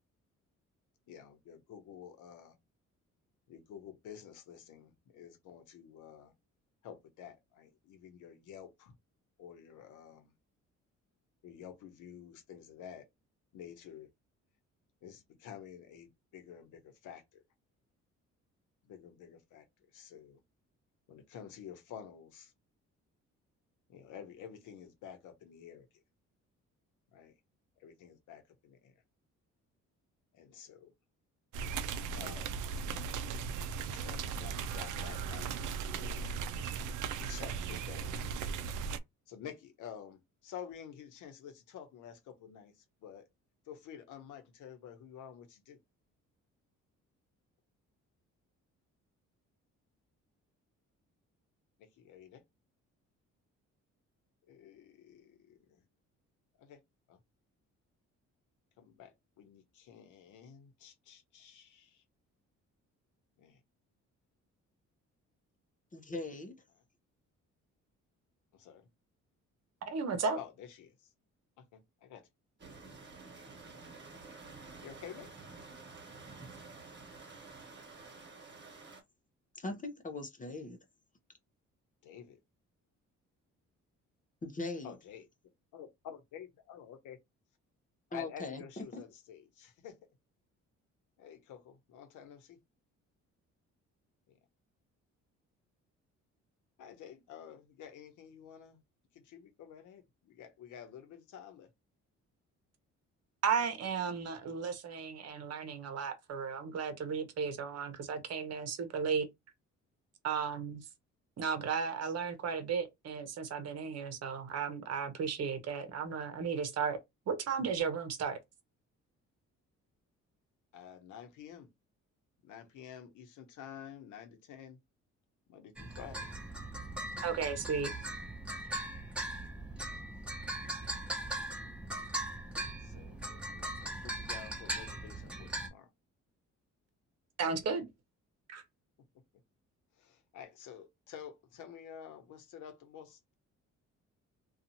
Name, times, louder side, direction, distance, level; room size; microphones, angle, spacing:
voice 1, 1.1-2.6 3.5-6.3 6.8-8.9 9.4-10.3 11.4-13.1 13.5-14.1 15.0-17.4 18.8-20.4 21.1-22.5 23.9-25.9 27.1-27.4 27.8-28.9 30.3-30.9 31.6-32.6 33.9-36.3 37.1-38.6 39.3-43.3 43.6-45.8 51.8-52.4 54.5-55.8 56.6-56.8 57.1-57.2 58.8-62.0 63.4-63.6 68.5-68.9 70.4-71.1 71.6-72.3 74.8-75.3 82.0-82.4 84.8-85.3 85.7-87.2 88.1-90.0 91.2-92.6 94.3-94.4 96.8-98.8 99.1-101.7 120.7-121.7 122.4-124.8 125.5-126.3 130.2-130.5 132.8-135.9 139.9-143.3, left 8 dB, 85° left, 0.9 m, -50 dB
sound 1, 31.5-39.0, right 6 dB, 85° right, 0.5 m, -37 dB
voice 2, 65.9-66.6 79.5-80.8 84.4-84.9 88.1-89.0, left 2 dB, 25° left, 0.7 m, -40 dB
voice 3, 69.9-70.4 103.4-109.3 110.2-110.8 111.4-117.0 117.3-118.4 127.2-127.9 137.4-137.9 138.5-138.6, right 6 dB, 55° right, 0.9 m, -34 dB
sound 2, 72.6-79.0, right 3 dB, 35° right, 1.3 m, -50 dB
sound 3, 125.8-135.7, right 1 dB, 5° right, 0.9 m, -40 dB
2.7 x 2.4 x 2.7 m
cardioid pair, 90°, 30 cm